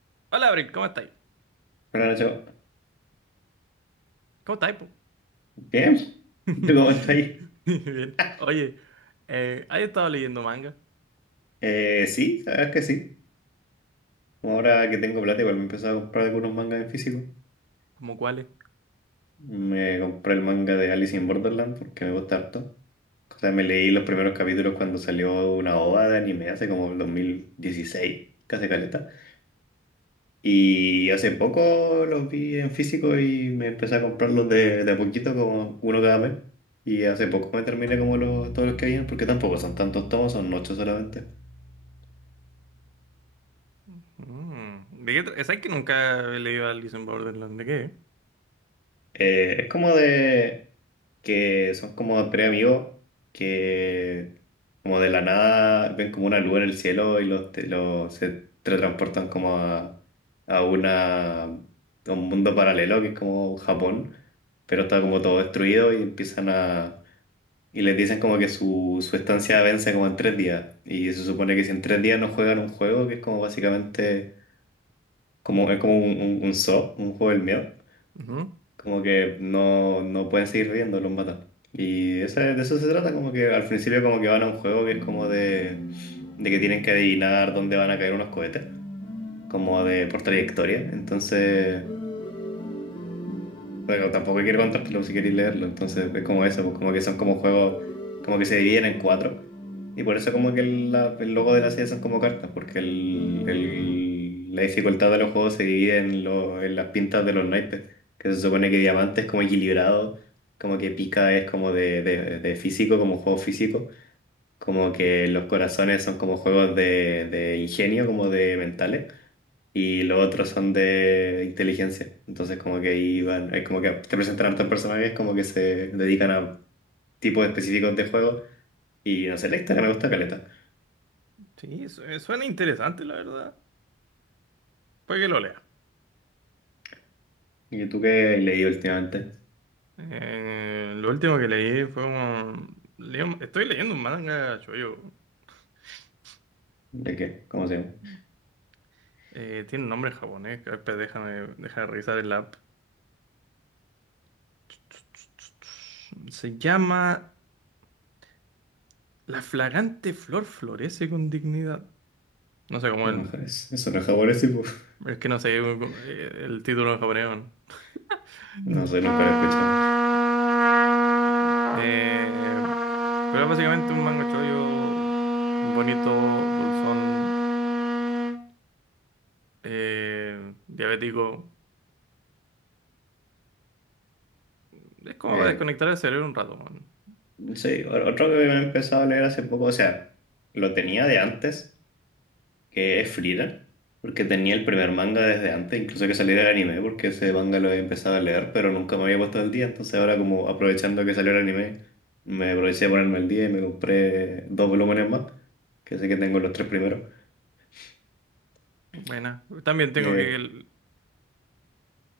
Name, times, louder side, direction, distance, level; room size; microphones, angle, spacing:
voice 1, 0.3-1.1 4.5-4.9 6.5-7.2 7.7-8.1 8.4-8.7 9.3-10.7 18.0-18.5 43.9-47.9 78.2-78.5 131.6-133.5 135.1-135.6 140.0-142.7 143.0-145.1 145.8-146.3 148.0-148.2 149.3-152.5 154.9-155.0 155.4-157.2 159.3-161.8 162.7-163.5 165.0-169.0 171.7-172.7 173.3-175.1 175.6-177.3 179.6-181.5 184.7-187.2 208.9-210.7, right 5 dB, 85° right, 0.6 m, -27 dB
voice 2, 1.9-2.4 5.7-6.1 6.7-7.3 8.2-8.3 11.6-13.0 14.4-17.3 19.4-22.6 23.4-28.2 28.5-29.0 30.4-36.4 36.9-41.2 49.1-50.5 51.2-52.8 53.3-54.3 54.8-58.3 58.7-59.9 60.5-61.6 62.1-64.1 64.7-66.9 67.7-74.2 75.5-77.7 78.8-81.4 81.7-88.6 89.5-91.8 93.9-97.8 98.2-99.3 100.0-107.8 108.2-110.1 110.6-113.8 114.6-119.0 119.7-126.5 127.2-128.4 129.1-130.4 137.7-139.2 146.9-147.9 163.0-164.8 168.7-169.9 185.3-185.6 187.4-190.0 190.5-191.6 192.7-193.5 194.0-201.7 202.3-205.2 205.9-207.0 207.8-207.9 210.0-210.2, left 1 dB, 50° left, 1.8 m, -23 dB
sound 1, 37.9-43.1, equal, 65° left, 1.5 m, -37 dB
sound 2, 84.9-104.0, equal, 25° left, 2.0 m, -36 dB
Trumpet, 169.0-178.4, equal, 5° right, 1.2 m, -24 dB
11.0 x 6.8 x 7.1 m
head